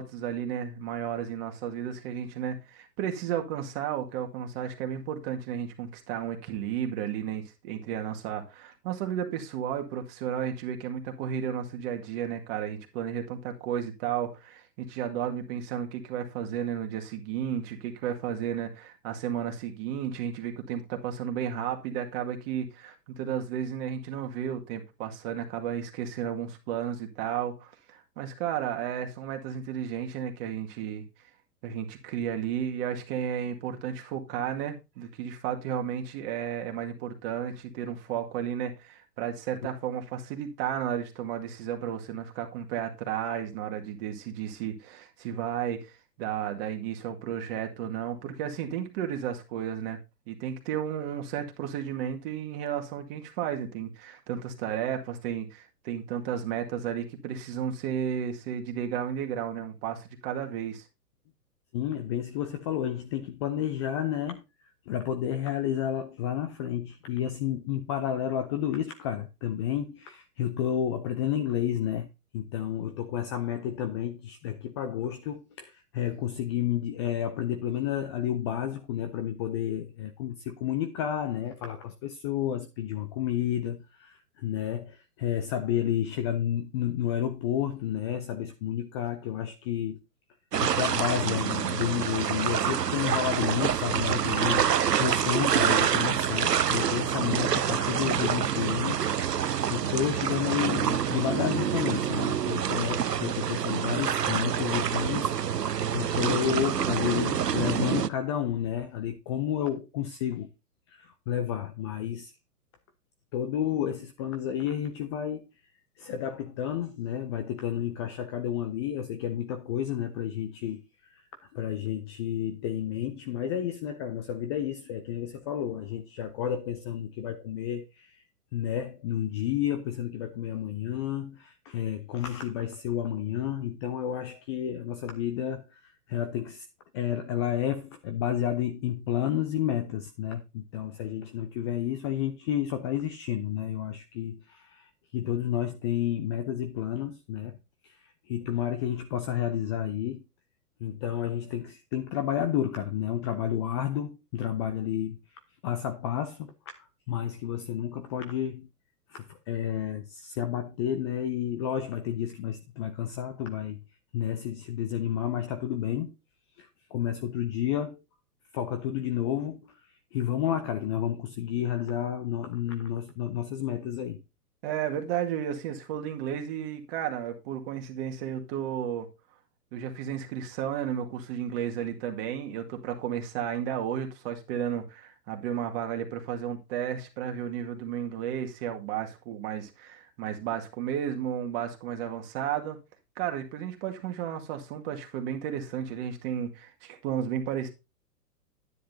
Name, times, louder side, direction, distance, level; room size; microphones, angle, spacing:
voice 1, 0.0-31.0 31.6-50.0 50.3-60.8 174.6-179.1 179.7-192.8 193.2-197.7, right 9 dB, 35° right, 2.1 m, -33 dB
voice 2, 61.7-64.4 64.9-72.1 72.3-90.0 90.6-105.3 105.9-110.5 110.9-112.3 113.3-115.4 116.0-128.2 128.5-136.7 136.9-147.6 147.8-150.2 150.8-158.7 159.1-163.8 164.1-166.1 166.6-168.0 168.5-174.2, left 10 dB, 20° left, 0.5 m, -31 dB
sound 1, 90.5-108.1, right 8 dB, 90° right, 0.7 m, -27 dB
10.0 x 9.9 x 2.8 m
figure-of-eight pair, 115°, 47 cm